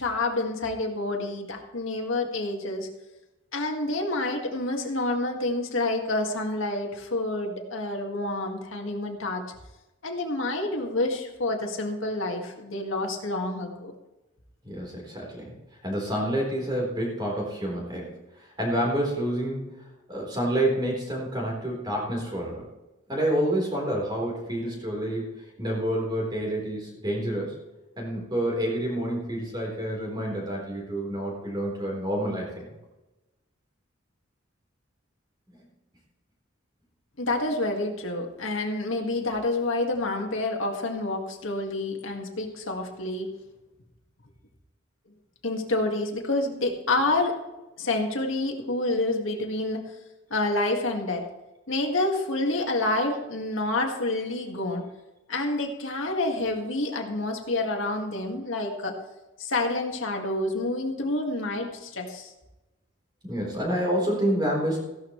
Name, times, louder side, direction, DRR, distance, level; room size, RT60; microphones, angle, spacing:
voice 1, 0.0-2.9 3.5-9.4 10.0-13.9 37.2-43.3 45.4-47.4 47.8-49.8 50.3-51.2 51.7-54.8 55.3-59.0 59.4-62.3, left 2 dB, 75° left, 2 dB, 1.9 m, -28 dB
voice 2, 14.6-15.6 15.8-18.1 18.6-19.6 20.1-22.6 23.1-25.3 25.6-27.5 28.0-32.6 63.2-64.8, right 1 dB, 20° right, -2 dB, 4.0 m, -28 dB
15.5 x 12.0 x 3.2 m, 1.0 s
head